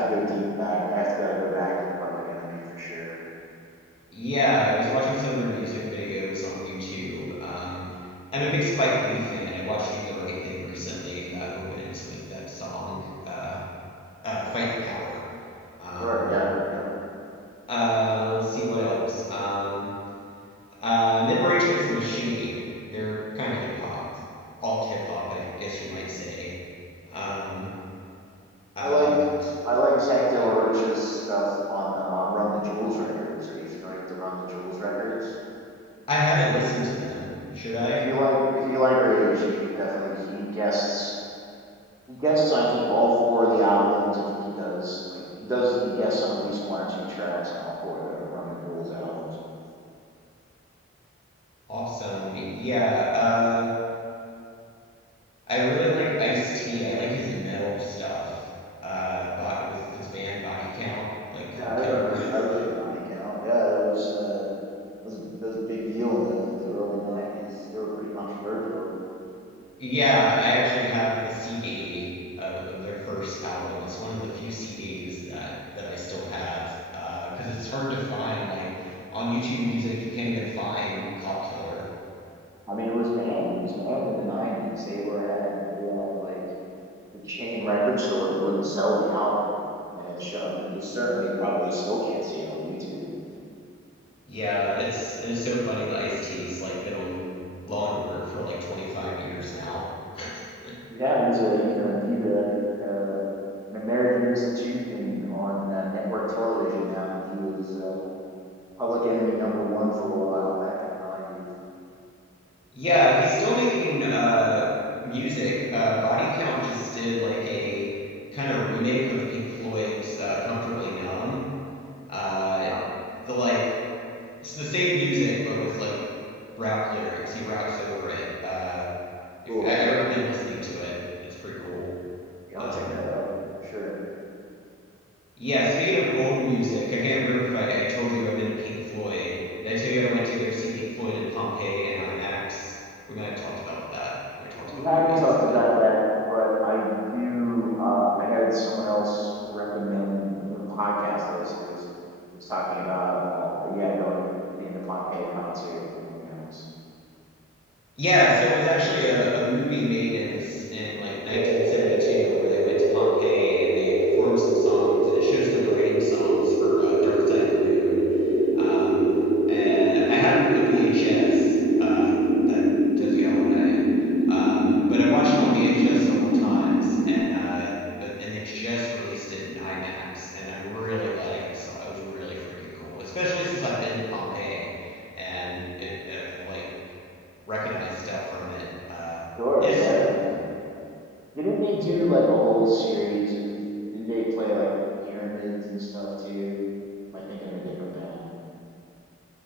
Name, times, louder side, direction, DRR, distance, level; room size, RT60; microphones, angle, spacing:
voice 1, 0.0-3.2 16.0-16.8 28.8-29.1 29.6-35.3 38.0-41.1 42.1-49.3 61.5-64.5 65.0-68.9 82.7-86.4 87.1-89.6 89.9-93.1 100.9-103.2 103.7-108.1 108.8-111.5 122.6-122.8 129.5-129.7 132.5-133.2 133.6-133.9 144.7-146.0 146.3-151.8 152.4-154.2 154.6-156.6 189.4-190.1 191.3-193.5 193.9-194.7 195.0-196.6 197.1-198.2, equal, 15° right, -6 dB, 0.9 m, -26 dB
voice 2, 4.1-7.9 8.3-13.6 14.2-15.2 15.8-16.2 17.7-19.9 20.8-22.6 22.9-24.0 24.6-26.5 27.1-27.7 28.8-29.2 30.4-30.5 36.1-38.0 51.7-53.7 55.5-58.5 58.8-61.1 61.3-62.3 69.8-72.1 72.4-81.9 94.3-97.3 97.6-99.9 100.1-100.7 112.7-117.9 118.3-121.4 122.1-122.7 123.2-123.7 124.4-126.0 126.6-128.9 129.6-130.9 131.2-131.9 132.6-133.0 135.4-142.8 143.1-144.1 144.4-144.9 158.0-169.1 169.5-172.2 172.5-172.6 173.0-173.9 174.3-186.6 187.5-189.2 189.6-190.3, equal, 30° left, -5 dB, 1.0 m, -27 dB
sound 1, 161.3-177.2, right 1 dB, 65° right, 0.7 m, -21 dB
5.0 x 4.1 x 5.2 m, 2.4 s
head